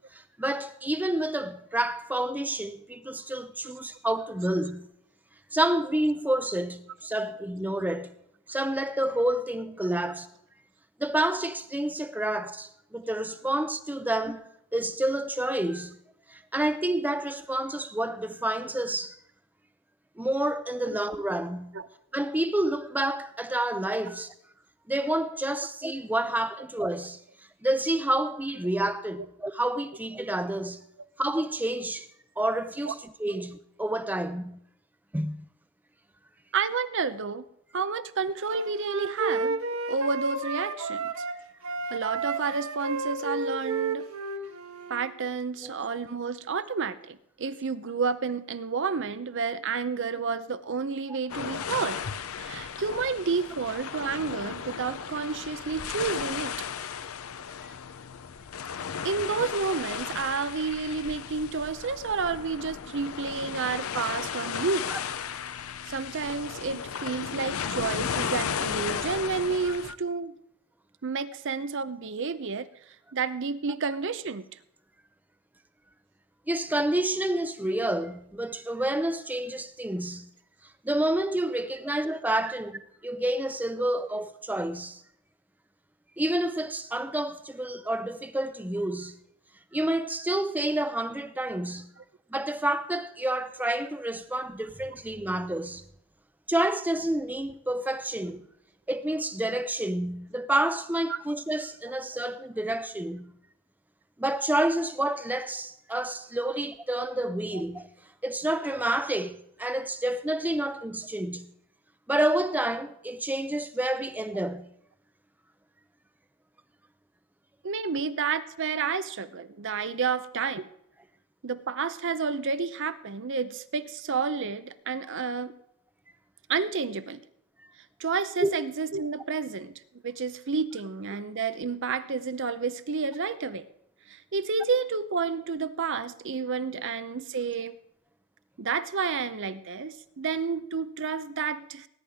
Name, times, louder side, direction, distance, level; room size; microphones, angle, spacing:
voice 1, 0.1-4.9 5.5-8.1 8.5-10.3 11.0-14.4 14.7-16.0 16.3-19.2 20.2-21.8 22.1-24.3 24.9-27.2 27.6-30.8 31.2-32.1 32.4-34.6 35.1-35.4 45.6-45.8 69.7-69.8 76.5-80.3 80.8-85.0 86.2-89.1 89.7-91.9 92.3-95.8 96.5-98.5 98.9-103.3 104.2-107.9 108.2-111.5 112.1-114.7 128.4-128.5, right 1 dB, 10° right, 0.5 m, -29 dB
voice 2, 36.5-37.4 37.7-39.6 39.9-41.2 41.9-44.0 44.9-52.0 52.4-56.5 59.0-64.8 65.9-70.4 71.0-72.7 73.1-74.5 101.1-101.2 107.5-107.6 117.6-120.7 121.4-125.5 126.5-127.2 128.0-129.7 130.0-133.7 134.1-137.7 138.6-141.9, right 5 dB, 55° right, 0.6 m, -30 dB
Wind instrument woodwind instrument, 38.5-41.4 41.6-45.1, right 4 dB, 75° right, 1.3 m, -32 dB
sound 1, 51.3-69.9, left 7 dB, 70° left, 0.6 m, -35 dB
19.0 x 10.5 x 3.6 m
head